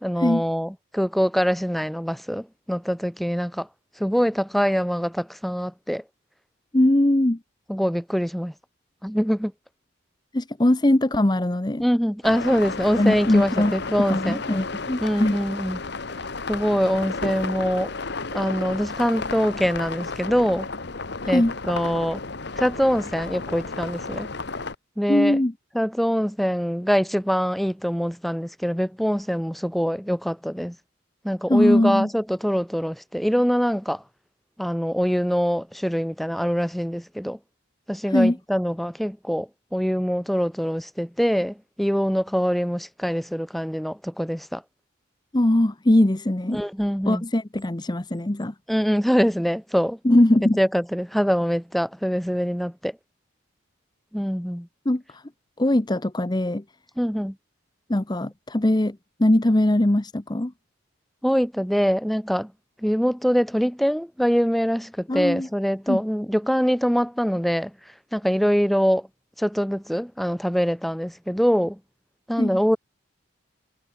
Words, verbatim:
あはい。のー空港から市内のバス乗った時になんか、すごい高い山がたくさんあって、うーん。すごいびっくりしました。確かに温泉とかもあるので、うんうん。あ、そうですね。温泉行き温ました。泉別府とかも温泉。多いですね。うんうんうん。すごい温泉も、あの、私関東圏なんですけど、えっはい。と、草津温泉よく行ってたんですね。で、うん。草津温泉が一番いいと思ってたんですけど、別府温泉もすごい良かったです。なんかあお湯がちょっとトロトロして、いろんななんか、あの、お湯の種類みたいなのあるらしいんですけど、私あ、はい。が行ったのが結構お湯もトロトロしてて、硫黄の香りもしっかりする感じのとこでした。ああ、いいですね。うん、うん、う温ん。泉って感じしますね、じゃあ。うんうん、そうですね。そう。めっちゃ良かったです。肌もめっちゃスベスベになって。うんうん。なんか、大分とかで、うんうん。なんか、食べ、何食べられましたか？大分で、なんか、地元で鳥天が有名らしくああて、それー、はい。と、うん旅館に泊まったので、なんかいろいろ、ちょっとずつ、あの、食べれたんですけど、なはい。んだろう、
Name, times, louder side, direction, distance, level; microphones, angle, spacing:
voice 1, 0.0-3.7 4.0-6.0 7.7-8.5 9.0-9.5 11.8-14.4 15.0-15.8 16.5-17.9 18.3-20.7 21.3-22.2 22.6-24.3 25.0-25.4 25.7-30.8 31.2-34.0 34.6-37.4 37.9-44.6 46.5-47.2 48.7-50.0 50.6-52.9 54.1-54.7 57.0-57.3 61.2-62.5 62.8-67.7 68.1-69.1 69.4-71.8 72.3-72.8, equal, ahead, 1.9 m, -24 dB
voice 2, 6.7-7.4 10.3-11.8 13.0-15.4 21.2-21.5 25.1-25.5 31.5-32.1 38.1-38.4 45.3-46.6 47.1-48.5 50.0-50.6 54.9-55.2 55.6-56.6 57.9-60.5 65.1-65.5 65.9-66.0 72.4-72.6, left 1 dB, 20° left, 0.7 m, -21 dB
sound 1, 12.2-24.8, left 3 dB, 55° left, 1.3 m, -32 dB
head